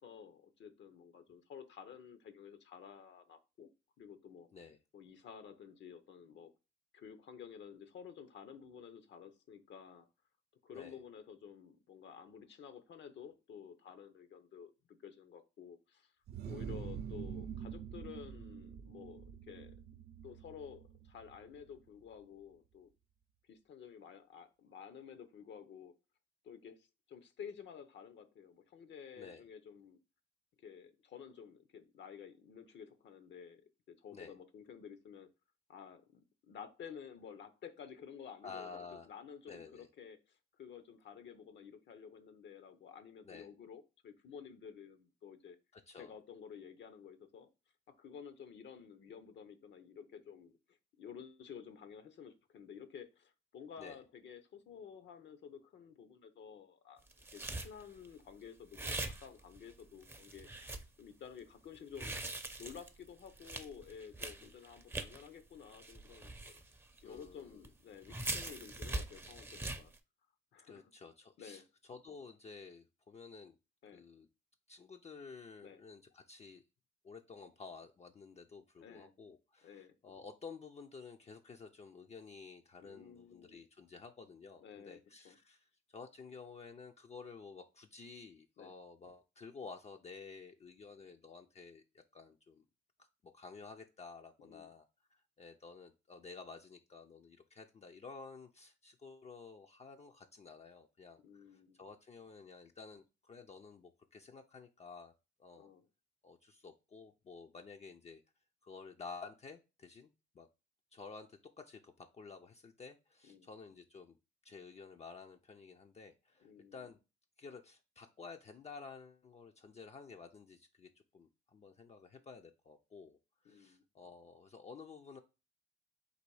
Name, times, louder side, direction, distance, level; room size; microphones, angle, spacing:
voice 1, 0.0-3.7 4.0-4.5 4.9-6.5 6.9-10.1 10.6-16.1 16.4-19.8 20.2-22.9 23.4-26.0 26.4-30.0 30.6-35.3 35.7-45.6 46.0-47.5 48.0-57.0 57.3-62.1 62.6-66.6 67.0-69.9 70.5-70.9 71.4-71.6 73.8-74.0 75.6-75.8 78.8-79.1 79.6-79.9 82.8-83.6 84.6-85.0 85.2-85.4 88.6-88.7 94.4-94.7 101.2-101.8 105.6-105.8 113.3-113.5 116.4-116.9 123.4-123.8, left 7 dB, 65° left, 0.7 m, -52 dB
sound 1, 16.3-21.8, right 7 dB, 55° right, 0.5 m, -46 dB
voice 2, 38.4-39.1 39.5-39.9 43.2-43.5 45.7-46.1 53.8-54.0 64.4-64.5 67.0-67.7 70.6-73.5 73.9-74.3 74.7-76.6 77.0-92.6 93.0-94.9 95.1-105.1 105.4-105.7 106.2-108.2 108.6-110.5 110.9-114.2 114.4-117.0 117.4-123.2 123.4-125.2, left 4 dB, 35° left, 0.5 m, -52 dB
sound 2, 57.1-58.1 58.7-59.7 60.0-60.8 61.7-65.3 65.7-67.3 67.6-67.7 68.0-70.0, right 2 dB, 10° right, 0.6 m, -42 dB
4.0 x 2.6 x 4.7 m
cardioid pair, 90°, 20 cm